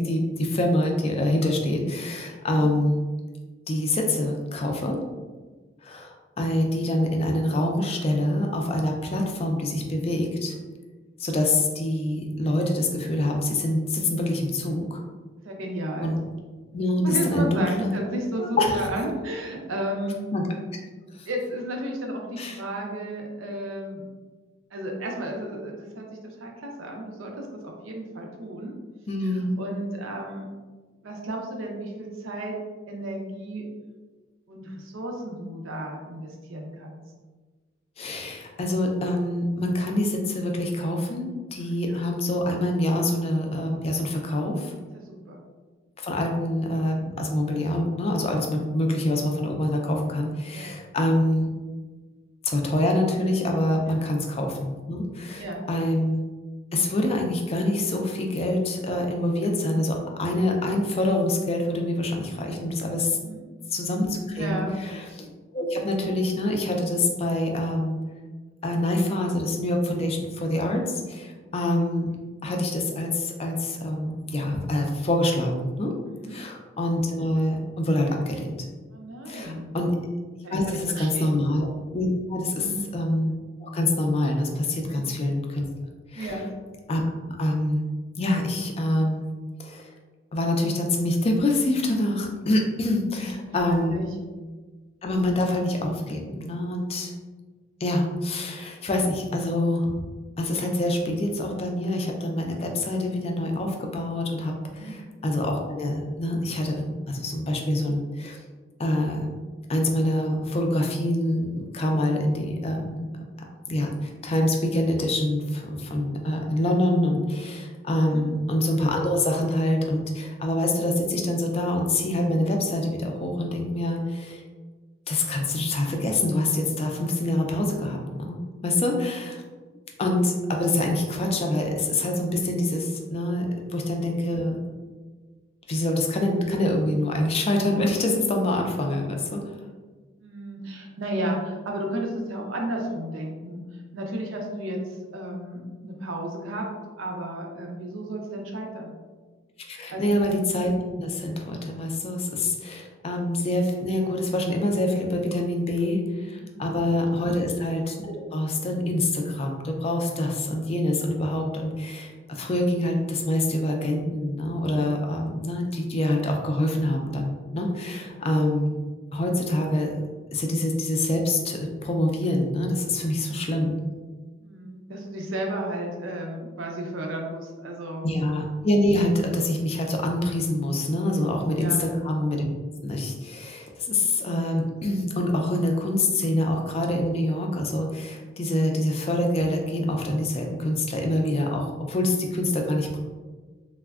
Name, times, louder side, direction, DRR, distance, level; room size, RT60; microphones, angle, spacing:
voice 1, 0.0-3.0 3.7-5.0 5.8-10.6 11.2-15.0 16.0-16.2 16.7-17.9 18.4-18.8 20.3-20.4 21.1-21.3 22.4-22.6 29.1-29.6 38.0-44.7 46.0-51.5 52.4-56.2 56.7-63.2 63.7-64.6 64.9-68.0 68.6-72.1 72.4-75.9 76.3-78.5 79.3-79.9 80.5-81.7 81.9-82.6 82.9-83.3 83.6-85.6 86.1-86.4 86.9-87.0 87.4-87.9 88.2-89.2 89.6-89.9 90.3-93.9 95.0-97.1 97.8-100.0 100.4-108.4 108.8-109.4 109.7-113.2 113.7-124.4 125.1-129.4 130.0-134.6 135.7-139.6 149.7-168.8 169.1-169.9 170.3-173.8 178.0-193.0, left 1 dB, 30° left, 2 dB, 0.3 m, -25 dB
voice 2, 15.4-16.1 17.0-20.2 21.3-24.0 24.7-28.7 29.2-30.5 31.0-32.6 32.9-33.7 34.5-37.0 41.8-42.0 44.9-45.4 48.4-48.5 50.5-50.7 53.8-54.1 55.3-55.6 63.1-63.4 64.3-64.8 76.1-76.4 78.9-79.7 80.4-81.4 82.6-82.8 84.8-85.0 86.1-86.5 93.1-93.6 93.9-94.1 104.7-105.0 118.1-118.3 140.2-146.7 147.0-149.0 149.7-150.1 156.4-156.8 157.2-157.4 168.0-168.2 174.4-178.1 181.5-181.9 188.5-188.7, right 1 dB, 85° right, 1 dB, 0.5 m, -33 dB
3.3 x 2.1 x 2.3 m, 1.4 s
head